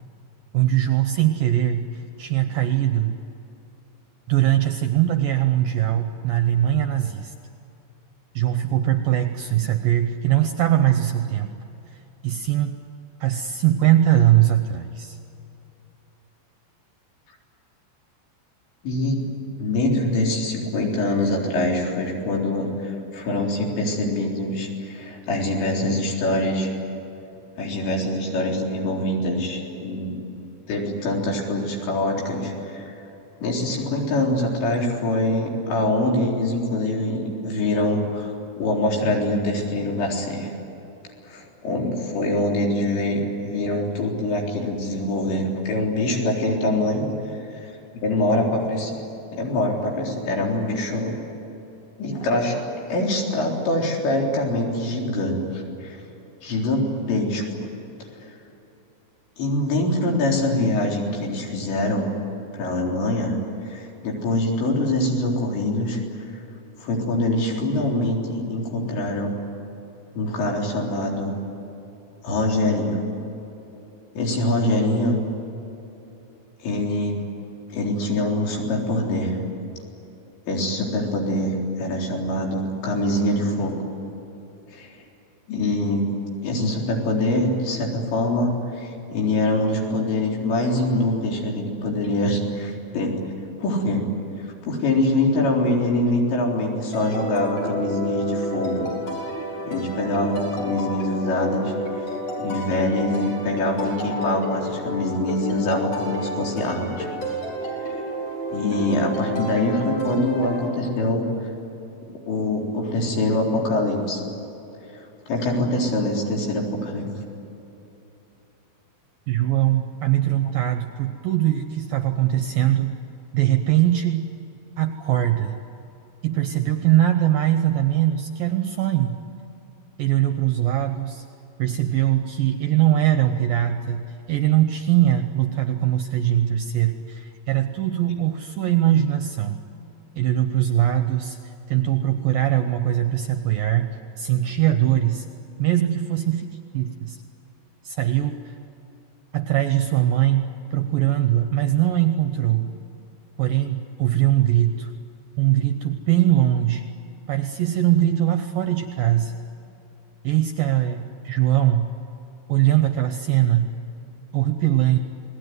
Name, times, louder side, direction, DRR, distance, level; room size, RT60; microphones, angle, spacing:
voice 1, 0.5-3.2 4.3-7.3 8.4-11.5 12.2-12.8 13.2-15.2 119.3-123.0 123.3-124.3 124.8-125.6 126.2-129.2 130.0-131.2 131.6-139.6 140.2-145.3 145.6-147.2 147.8-148.6 149.3-152.7 153.4-154.9 155.4-156.9 157.3-159.4 160.2-161.9 162.5-163.8 164.3-165.0, right 12 dB, 75° right, 7 dB, 2.1 m, -21 dB
voice 2, 18.8-19.3 19.6-26.7 27.6-30.1 30.7-33.0 33.4-40.5 41.3-47.1 47.6-47.7 48.0-49.0 49.3-51.2 52.0-52.6 52.9-56.0 56.4-57.4 59.4-62.1 62.5-63.4 63.6-66.0 66.8-69.3 70.1-71.4 72.2-73.0 74.2-75.2 76.6-77.2 77.7-79.3 80.5-83.8 84.7-84.9 85.5-86.1 86.4-93.2 93.6-94.1 94.4-98.9 99.7-101.7 102.4-107.1 107.8-107.9 108.5-111.3 112.3-114.3 114.9-117.1, left 1 dB, 75° left, -1 dB, 6.2 m, -24 dB
sound 1, 96.9-110.7, equal, 45° left, 9.0 m, -31 dB
29.0 x 20.0 x 9.6 m, 3.0 s
omnidirectional pair, 5.1 m